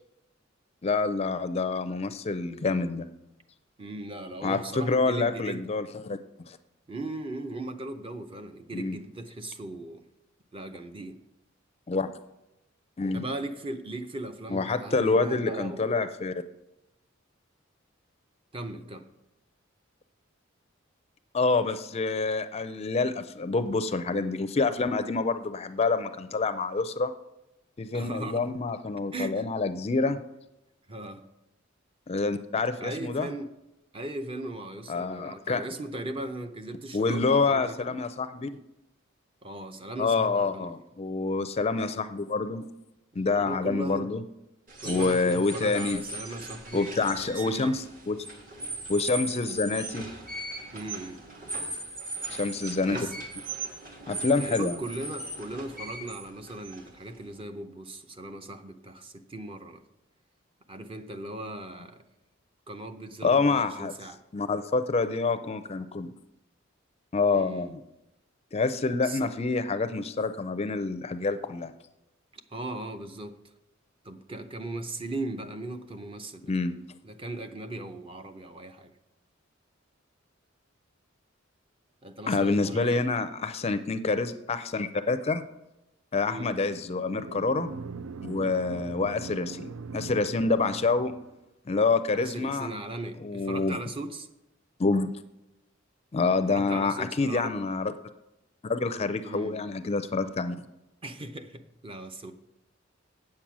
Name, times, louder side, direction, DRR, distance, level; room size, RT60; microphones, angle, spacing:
voice 1, 0.8-3.1 4.4-6.2 6.5-6.6 8.7-9.0 11.9-12.1 13.0-13.3 14.5-16.3 21.3-27.1 27.8-30.2 32.1-33.3 34.9-35.6 36.9-38.5 40.0-42.6 43.2-44.2 44.9-46.0 46.7-48.2 48.9-50.1 52.3-53.0 54.1-54.8 63.2-63.9 64.3-66.1 67.1-67.8 68.5-71.7 76.5-76.7 82.3-85.4 86.1-87.7 88.2-91.1 91.7-92.7 93.2-93.8 94.8-95.1 96.1-97.9 98.6-100.6, left 3 dB, 30° left, 11 dB, 0.4 m, -27 dB
voice 2, 3.8-5.6 6.9-10.0 10.5-11.2 13.1-15.8 18.5-19.1 27.9-28.5 29.1-29.4 30.9-31.2 32.8-33.5 33.9-38.0 39.4-40.7 43.3-44.1 44.8-47.8 50.7-51.2 52.8-53.1 54.4-59.8 60.7-62.0 62.7-64.2 67.3-67.7 69.0-69.3 72.3-73.4 74.0-76.8 77.0-78.9 82.0-83.0 86.3-86.6 92.2-94.3 96.5-97.6 99.2-99.6 101.0-102.3, right 2 dB, 25° right, 8 dB, 0.7 m, -38 dB
sound 1, 44.7-57.4, right 2 dB, 45° right, 1.6 m, -39 dB
sound 2, 86.5-91.4, right 5 dB, 85° right, 0.4 m, -41 dB
8.6 x 7.5 x 6.1 m, 0.93 s
head